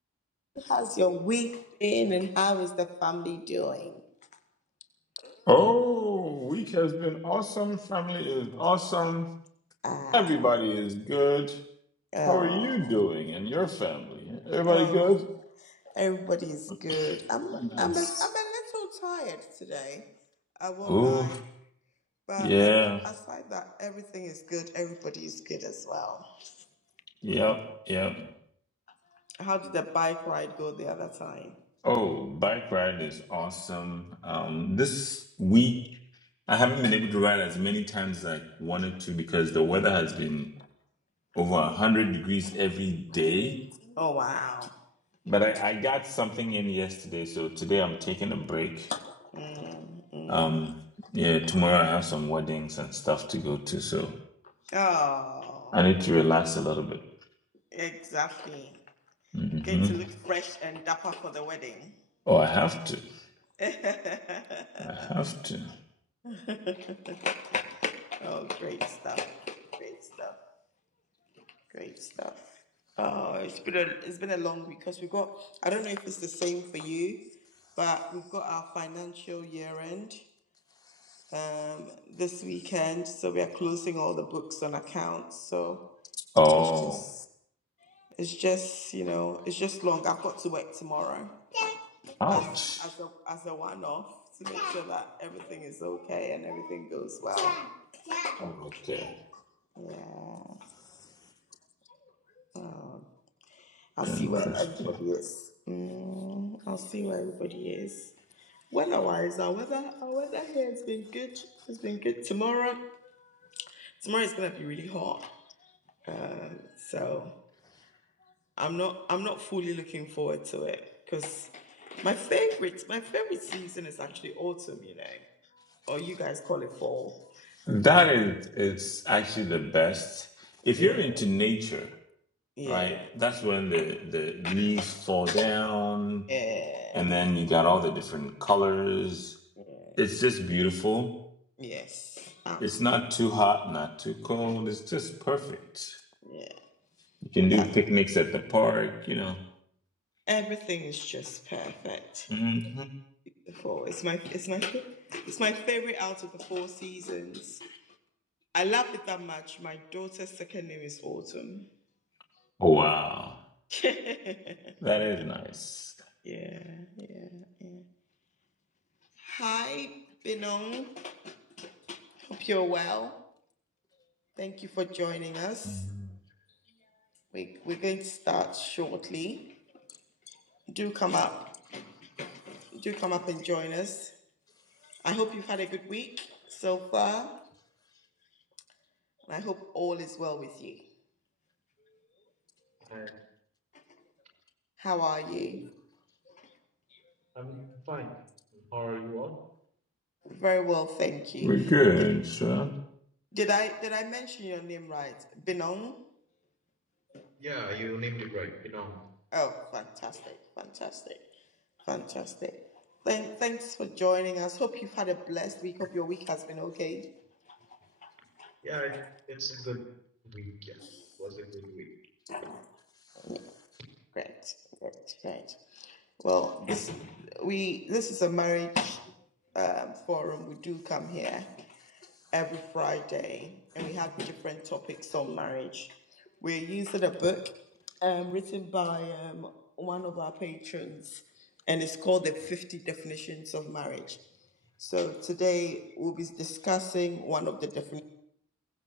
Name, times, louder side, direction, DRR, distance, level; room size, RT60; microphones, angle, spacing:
voice 1, 0.6-4.0 5.2-5.4 9.8-10.4 12.1-12.9 14.4-15.2 15.6-20.0 20.6-21.3 22.3-22.7 23.0-26.5 29.4-31.5 43.1-44.7 48.9-50.5 51.5-51.6 54.7-55.8 57.7-58.8 59.6-61.9 63.6-65.1 66.2-70.3 71.7-72.3 73.0-77.2 77.8-80.2 81.3-85.8 86.5-87.2 88.0-91.8 92.0-94.0 94.4-99.4 99.8-100.6 102.5-103.0 103.6-103.7 104.0-108.1 108.7-115.4 116.0-117.3 118.6-120.8 121.1-125.2 125.9-127.6 130.7-131.1 132.6-133.1 133.7-133.9 134.4-135.0 135.3-135.5 136.3-137.1 138.5-138.6 139.6-139.9 141.6-143.0 144.4-144.6 146.2-146.6 147.5-147.7 150.3-152.3 153.5-154.8 155.1-157.7 158.5-161.6 163.7-164.7 166.2-167.8 169.2-169.9 170.2-173.1 174.4-175.8 177.3-179.4 179.7-179.9 180.3-180.4 180.7-181.3 181.7-184.1 184.8-187.3 189.3-190.8 194.8-195.6 196.4-196.5 200.2-201.7 202.0-202.1 203.3-206.0 207.1-207.3 209.3-211.2 211.8-212.5 213.0-217.0 218.0-218.1 218.4-218.5 220.8-221.1 222.3-222.6 223.2-223.4 224.2-224.5 224.8-224.9 225.2-225.4 225.7-229.0 229.5-231.8 232.3-235.9 236.2-237.4 238.0-239.5 239.8-241.2 241.7-244.2 244.8-248.0, left 3 dB, 35° left, 9 dB, 2.0 m, -33 dB
voice 2, 5.5-9.3 10.1-11.6 12.3-15.2 16.9-17.1 17.6-18.3 20.8-21.4 22.4-23.0 27.2-27.6 27.9-28.3 31.8-35.8 36.5-40.5 41.4-43.5 45.3-48.9 50.3-50.7 51.1-54.1 55.7-57.0 59.3-59.9 62.3-63.2 64.8-65.7 86.3-87.0 92.2-92.8 98.4-99.1 104.0-104.9 127.7-131.9 132.6-136.2 136.9-139.3 140.0-141.1 142.6-146.0 147.3-149.4 152.3-152.9 162.6-163.4 164.8-165.9 175.6-176.1 201.4-202.7, left 1 dB, 15° left, 7 dB, 2.2 m, -27 dB
voice 3, 192.8-193.2 195.4-195.6 197.3-197.6 197.8-198.2 198.5-199.3 207.4-209.0 218.6-219.0 219.3-219.8 220.2-220.8 221.2-221.9, right 1 dB, 30° right, 5 dB, 5.0 m, -38 dB
23.5 x 19.0 x 7.9 m, 0.65 s
head